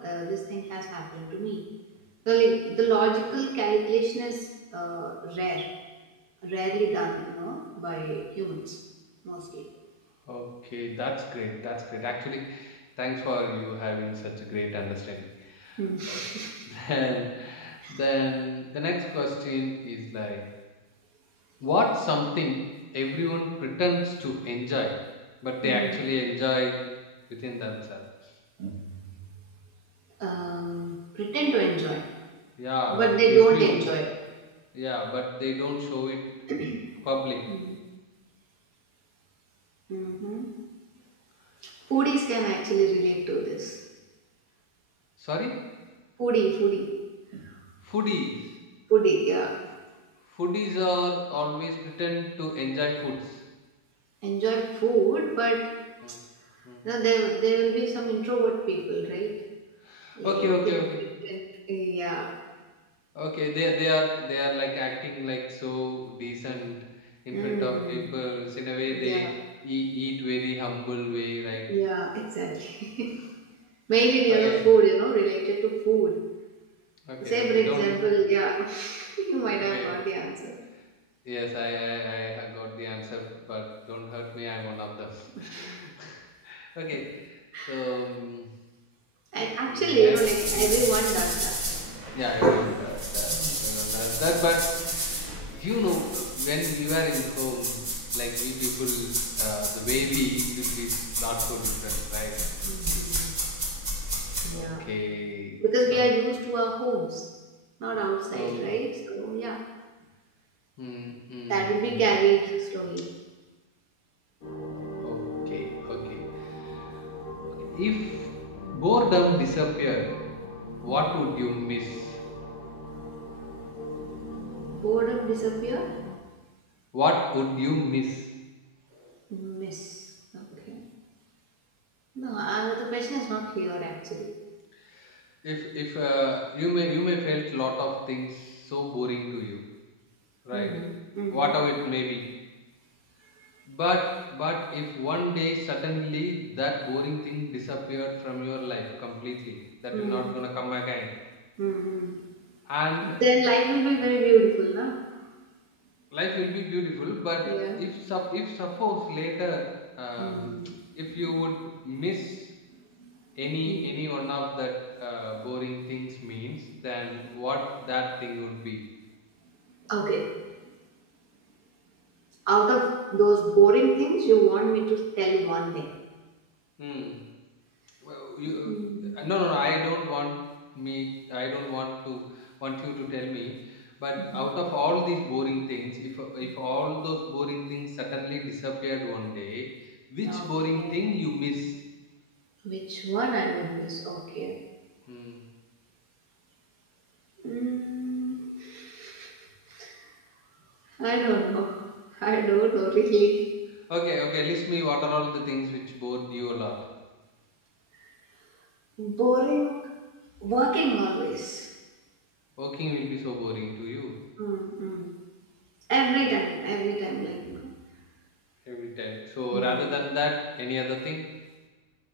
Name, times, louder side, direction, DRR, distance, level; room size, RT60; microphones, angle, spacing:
voice 1, 0.0-1.6 2.3-5.7 6.4-8.8 9.2-9.6 15.8-16.7 17.8-18.0 25.6-26.0 28.6-28.8 30.2-32.0 32.9-34.1 36.5-36.8 37.5-37.8 39.9-40.5 41.6-43.8 46.2-46.9 47.3-47.5 48.9-49.7 54.2-55.7 56.1-56.2 56.8-59.4 60.2-60.8 61.2-61.4 61.7-62.3 67.3-68.1 68.9-69.3 71.7-73.2 73.9-76.2 77.2-80.6 85.3-85.8 87.5-87.9 89.3-91.6 93.3-93.6 102.7-103.3 104.4-104.9 105.6-107.3 107.8-109.6 111.5-113.1 120.9-121.0 124.7-126.0 129.3-130.8 132.2-134.3 140.5-141.5 149.9-150.3 151.6-152.2 153.0-155.2 157.4-157.8 160.2-160.7 161.9-162.1 163.7-163.9 169.8-170.3 172.5-175.9 178.7-179.2 184.2-184.5 186.4-186.5 190.2-190.5 190.7-191.0 192.6-194.6 197.4-199.3 199.7-200.0 201.0-201.9 202.1-203.4 208.0-208.1 209.0-209.9 210.4-211.7 214.4-215.1 215.9-217.7 219.5-219.9, right 4 dB, 55° right, 1 dB, 1.2 m, -26 dB
voice 2, 10.3-20.5 21.6-22.6 22.9-25.1 25.4-26.8 27.4-28.0 32.6-33.7 34.7-36.2 37.0-37.5 45.2-45.6 47.8-48.5 50.3-53.4 56.0-56.2 56.6-56.8 59.8-61.0 63.1-66.8 67.3-69.2 69.6-71.7 74.3-74.6 77.1-77.9 79.7-80.0 81.3-87.4 87.7-88.5 89.7-90.2 90.5-90.8 92.1-97.8 98.1-100.9 101.2-102.4 104.5-105.6 105.9-106.0 108.3-108.7 110.8-112.1 115.0-116.9 117.4-118.3 118.7-120.2 120.8-122.2 126.9-128.3 134.9-135.2 135.4-139.6 140.4-140.8 141.3-142.3 143.7-149.6 149.8-151.1 152.7-153.2 156.1-160.5 161.0-162.5 163.4-168.8 176.8-177.2 178.0-178.8 179.1-180.5 180.7-189.7 190.1-191.7 195.1-195.4 203.9-206.9 212.6-214.2 218.7-221.3, left 2 dB, 70° left, 2 dB, 1.6 m, -30 dB
sound 1, 90.2-104.5, right 1 dB, 25° right, 1.1 m, -30 dB
sound 2, 114.4-126.2, left 1 dB, 50° left, 1.4 m, -38 dB
9.6 x 7.0 x 2.3 m, 1.2 s
omnidirectional pair, 2.2 m